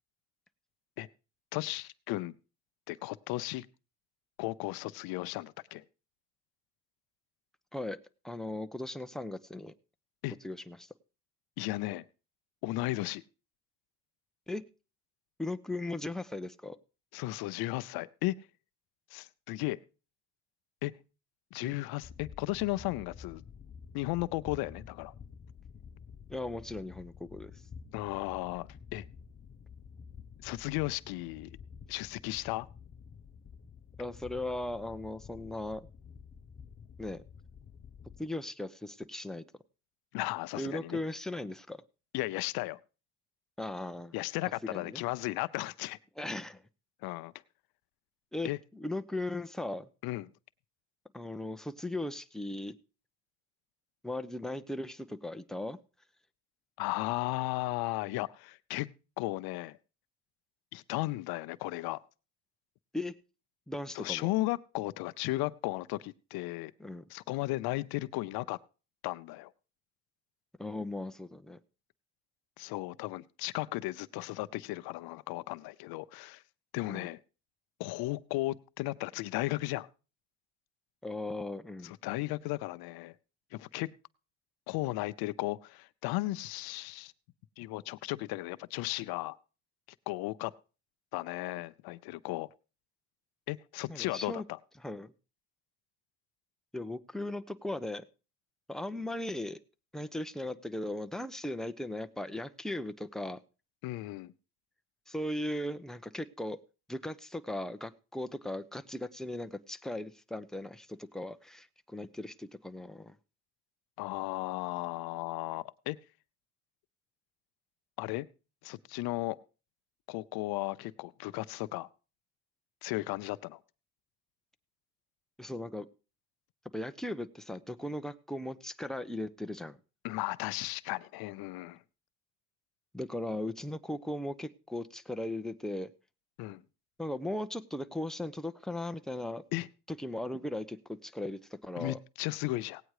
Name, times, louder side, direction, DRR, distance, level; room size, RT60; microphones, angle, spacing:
voice 1, 1.5-2.3 2.9-3.7 4.4-5.8 10.2-10.4 11.6-12.0 12.6-13.2 17.1-18.4 19.1-19.8 20.8-21.0 21.5-23.4 23.9-25.1 27.9-29.1 30.4-31.6 31.9-32.7 40.1-41.0 42.1-42.8 44.1-46.0 47.0-47.3 48.4-48.6 50.0-50.3 56.8-59.8 60.7-62.0 63.9-66.7 67.1-68.6 69.0-69.5 72.6-76.4 76.7-77.2 77.8-79.9 81.8-83.1 83.5-83.9 84.7-87.1 87.6-89.4 90.1-90.5 91.1-92.5 93.5-94.6 103.8-104.3 114.0-116.0 118.0-118.3 118.6-119.4 120.1-121.9 122.8-123.6 130.0-131.8 136.4-136.6 139.5-139.7 141.8-142.8, left 19 dB, 90° left, 14 dB, 0.7 m, -35 dB
voice 2, 8.2-9.7 10.4-10.9 14.5-14.6 15.4-16.8 26.3-27.5 34.0-35.9 37.0-37.2 38.2-39.4 40.6-41.8 43.6-44.1 44.7-45.0 46.2-46.6 48.3-49.9 51.1-52.7 54.0-55.8 62.9-63.1 63.7-64.3 66.8-67.0 70.6-71.6 76.9-77.1 81.0-81.9 93.9-94.4 94.8-95.1 96.7-98.0 98.7-99.6 99.9-103.4 105.1-106.6 106.9-113.2 125.4-125.8 126.7-129.8 132.9-135.9 137.0-139.4 139.9-142.0, left 1 dB, ahead, 8 dB, 0.9 m, -38 dB
sound 1, 22.0-38.3, left 6 dB, 35° left, 0.9 m, -50 dB
17.5 x 9.0 x 4.9 m, 0.34 s
cardioid pair, 95°, 36 cm